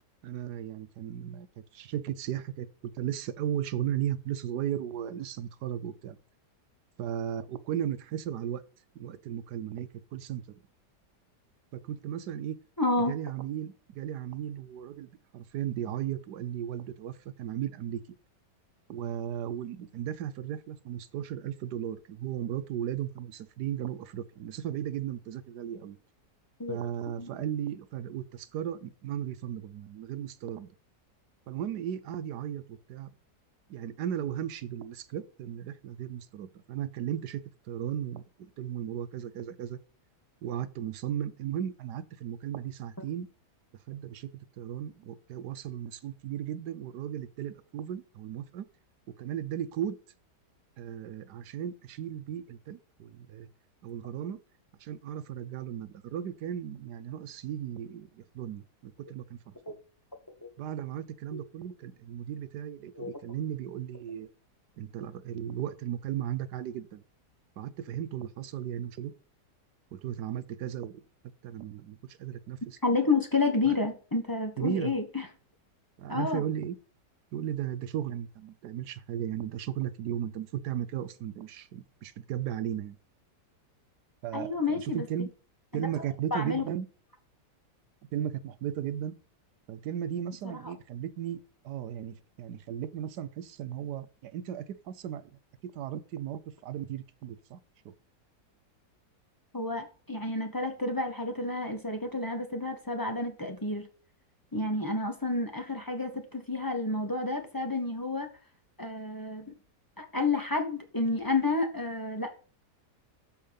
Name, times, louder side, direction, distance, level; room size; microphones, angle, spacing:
voice 1, 0.2-1.5 1.7-6.2 7.0-8.6 8.9-10.4 11.7-12.6 13.1-18.0 18.9-26.0 26.7-30.7 31.5-33.1 33.7-39.8 40.4-43.3 43.9-48.7 49.2-50.0 50.8-53.5 53.8-54.4 54.8-59.5 60.6-64.3 64.8-67.0 67.6-69.1 69.9-71.0 71.4-72.8 73.6-73.8 74.6-74.9 76.0-76.8 77.3-83.0 84.2-85.3 85.7-86.9 88.1-89.1 89.7-91.4 91.6-97.6 97.8-97.9, right 10 dB, 75° right, 1.2 m, -36 dB
voice 2, 12.8-13.2 26.6-26.8 27.2-27.3 59.7-59.8 60.4-60.5 61.3-61.4 62.9-63.1 72.6-75.2 76.1-76.4 84.3-85.0 85.8-85.9 86.3-86.6 90.4-90.6 99.5-103.9 104.5-108.3 108.8-109.5 110.0-112.3, left 3 dB, 15° left, 0.9 m, -30 dB
7.3 x 4.7 x 5.2 m
omnidirectional pair, 1.9 m